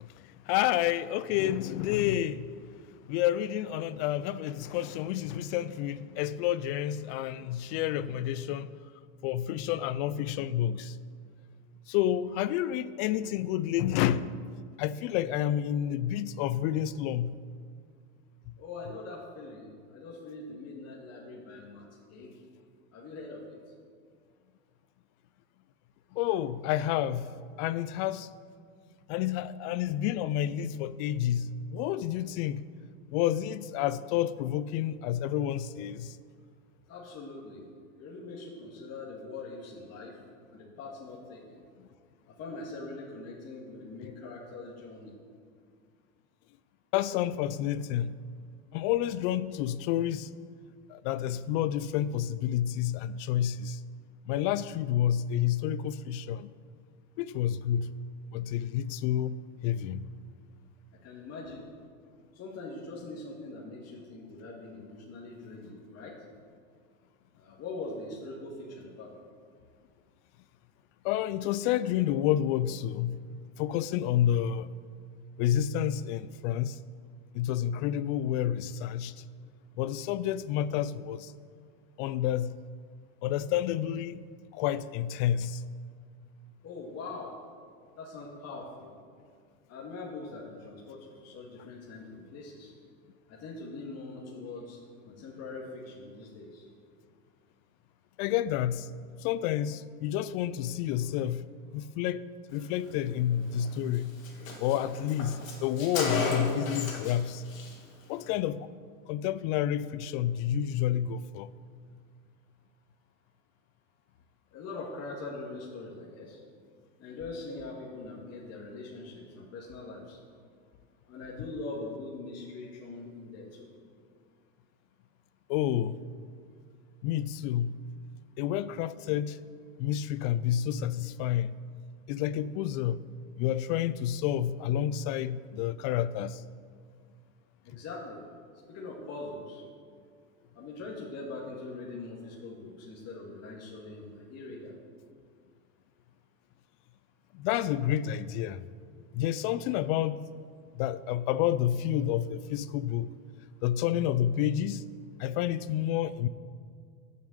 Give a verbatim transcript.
Hi, okay, today we are reading on uh, we have a discussion which is recent read, explore genres and share recommendation for fiction and non-fiction books. So, have you read anything good lately? I feel like I am in a bit of reading slump. Oh, I know that feeling. I just finished The Midnight Library by Matt Haig. Have you heard of it? Oh, I have, and it has, and it ha- and it's been on my list for ages. What did you think? Was it as thought-provoking as everyone says? Absolutely. It really makes you consider the what ifs in life and the paths not taken. I find myself really connecting with the main character's journey. That sounds fascinating. I'm always drawn to stories that explore different possibilities and choices. My last read was a historical fiction, which was good, but a little heavy. I can imagine. Sometimes you just need something that makes you think without being emotionally draining, right? Uh, what was the historical fiction about? Uh, it was set during the World War two, focusing on the resistance in France. It was incredibly well researched, but the subject matters was under, understandably quite intense. Oh, wow! That sounds powerful. I admire books that can transport you to such different times and places. I tend to lean more towards contemporary fiction these days. I get that. Sometimes you just want to see yourself reflect reflected in the story, or at least the world you can easily grasp. What kind of contemporary fiction do you usually go for? A lot of character driven stories, I guess. I enjoy seeing how people navigate their relationships and personal lives. And I do love a good mystery thrown in there too. Oh, me too. A well-crafted mystery can be so satisfying. It's like a puzzle you are trying to solve alongside the characters. Exactly. Speaking of puzzles, I've been trying to get back into reading more physical books instead of relying solely on my e reader. That's a great idea. There's something about that about the feel of a physical book, the turning of the pages. I find it more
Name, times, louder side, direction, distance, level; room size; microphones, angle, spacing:
voice 1, 0.0-2.5 3.1-8.7 9.2-11.0 11.9-14.3 14.8-17.4 26.1-27.3 27.6-28.3 29.1-32.6 33.1-36.2 46.9-48.1 48.7-50.3 50.9-53.8 54.3-56.5 57.2-57.9 58.3-60.1 71.0-73.2 73.6-74.8 75.4-76.8 77.3-79.1 79.8-81.3 82.0-82.6 83.2-84.2 84.5-85.6 98.2-98.9 99.2-101.5 101.7-102.2 102.5-104.2 104.6-107.4 108.1-108.7 109.1-111.5 125.5-126.0 127.0-127.8 128.4-129.4 129.8-131.5 132.1-133.0 133.4-136.4 147.3-148.6 149.1-150.2 150.7-153.1 153.6-154.8 155.2-156.3, left 11 dB, 60° left, 0.5 m, -29 dB
voice 2, 18.6-22.3 22.9-23.6 36.9-37.7 38.0-40.2 40.5-41.4 42.3-45.1 61.0-61.7 62.3-66.2 67.4-69.1 86.6-87.3 88.0-89.0 89.7-92.7 93.3-94.8 95.1-96.6 114.5-116.4 117.0-120.2 121.1-123.7 137.6-138.2 138.7-139.6 140.6-144.7, left 3 dB, 40° left, 1.9 m, -42 dB
Car, 103.5-103.7 103.9-104.0 104.2-107.2 107.5-107.7, left 3 dB, 85° left, 2.0 m, -33 dB
6.8 x 6.6 x 7.4 m
supercardioid pair, 110°, 39 cm